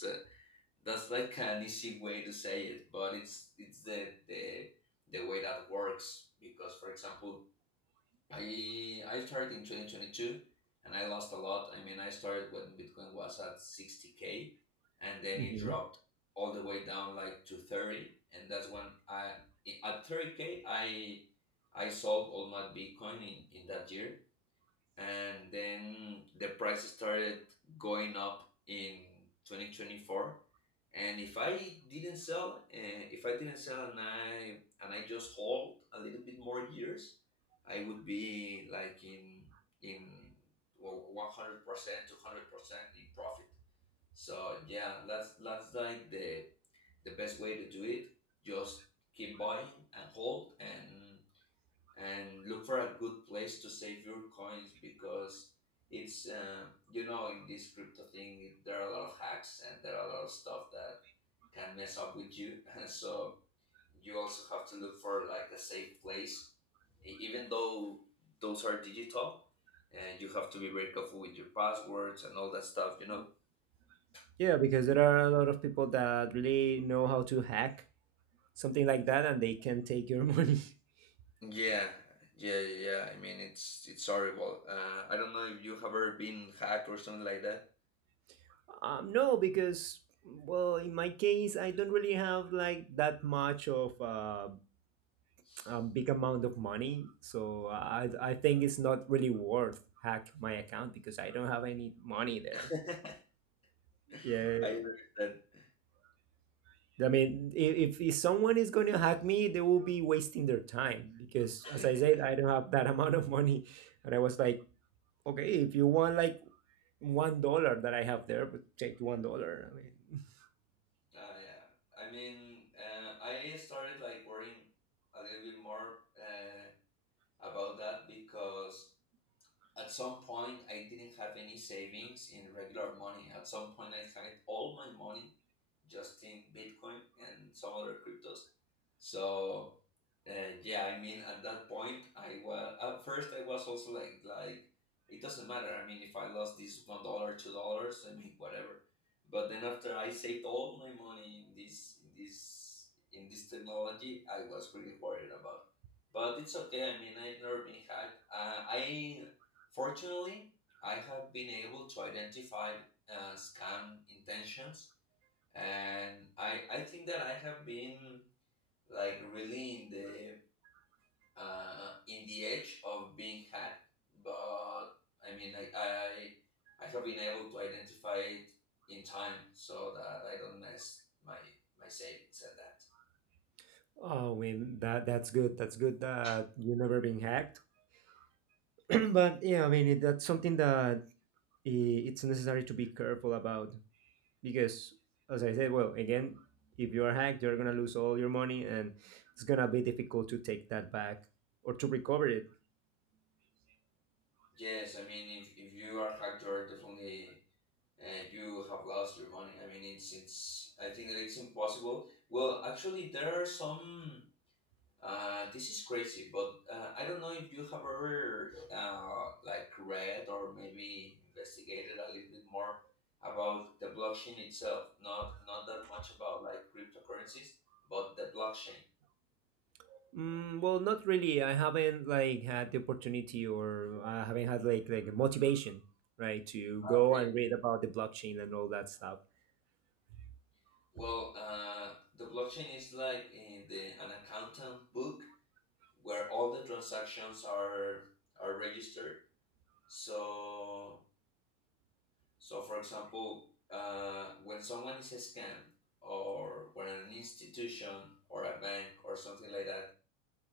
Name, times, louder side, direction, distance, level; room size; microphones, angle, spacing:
voice 1, 0.0-4.7 5.1-7.4 8.3-10.5 10.8-14.5 15.0-16.0 16.4-21.3 21.7-24.2 25.0-30.4 30.9-37.2 37.6-39.4 39.8-40.3 40.8-43.4 44.2-46.5 46.7-48.1 48.4-48.8 49.1-51.2 52.0-55.5 55.9-61.0 61.5-63.4 63.9-66.5 67.0-68.1 68.4-69.5 69.9-73.3 74.1-74.3 81.4-87.7 95.5-95.8 102.5-103.2 104.1-105.7 111.6-112.1 121.1-124.7 125.1-126.7 127.4-128.9 129.8-135.3 135.9-138.5 139.0-139.8 140.3-144.6 145.1-148.8 149.3-155.7 156.1-159.3 159.7-160.5 160.8-164.9 165.5-168.2 168.9-170.4 171.4-173.8 174.1-174.9 175.2-176.4 176.8-178.5 178.9-182.9 186.2-186.4 204.6-207.4 208.0-214.3 215.0-222.8 223.2-227.5 227.9-228.8 236.8-237.3 240.9-245.3 246.0-248.1 248.4-249.2 249.9-251.0 252.4-255.7 256.0-259.9, left 2 dB, 15° left, 0.8 m, -42 dB
voice 2, 15.3-15.7 74.4-77.7 78.6-80.7 88.7-90.0 90.2-94.6 95.7-99.7 100.0-102.6 104.2-104.7 107.0-114.6 115.3-116.3 117.0-120.2 184.0-187.5 188.9-191.0 191.6-193.7 194.4-194.9 195.3-196.3 196.8-201.1 201.6-202.4 230.1-235.8 236.2-239.2, right 11 dB, 65° right, 0.6 m, -32 dB
4.3 x 3.6 x 2.4 m
hypercardioid pair, 95°, 39 cm